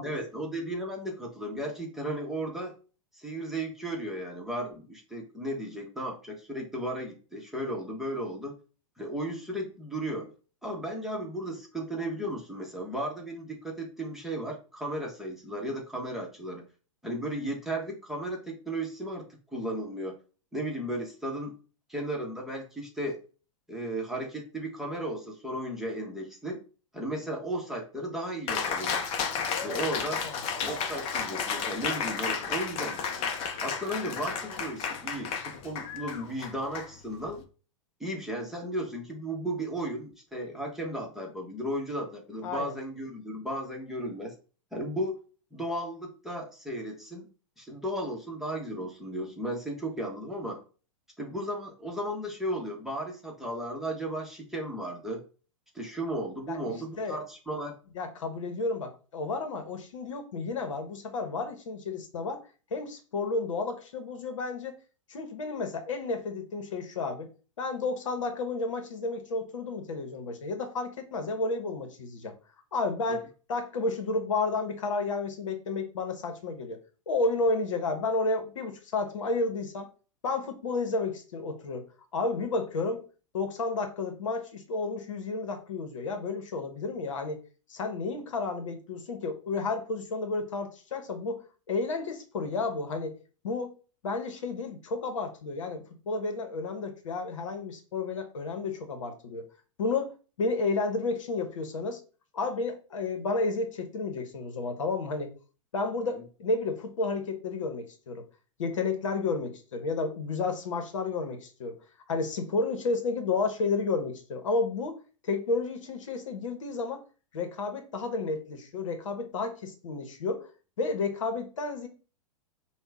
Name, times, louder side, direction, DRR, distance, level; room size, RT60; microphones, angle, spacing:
voice 1, 0.0-2.7 3.1-8.6 9.0-10.3 10.6-16.6 17.0-19.2 19.5-20.2 20.5-21.5 21.9-23.2 23.7-26.6 26.9-29.1 29.6-30.2 30.6-33.0 33.6-37.4 38.0-44.3 44.7-45.2 45.5-47.3 47.6-50.6 51.2-55.2 55.7-57.7 73.1-73.2 106.1-106.2, right 1 dB, ahead, -1 dB, 1.1 m, -35 dB
Cheering, 28.5-37.4, left 6 dB, 35° left, 0.7 m, -33 dB
voice 2, 42.4-42.7 56.5-57.2 57.9-62.4 62.7-64.7 65.1-67.3 67.6-72.3 72.7-76.8 77.1-79.9 80.2-81.9 82.1-83.0 83.3-87.4 87.7-91.4 91.7-93.2 93.4-93.7 94.0-99.5 99.8-100.1 100.4-102.0 102.3-105.3 105.7-108.2 108.6-111.8 112.1-115.0 115.2-117.0 117.3-120.5 120.8-121.9, left 3 dB, 70° left, 7 dB, 1.0 m, -31 dB
5.4 x 2.3 x 3.5 m, 0.36 s
hypercardioid pair, 100°, 17 cm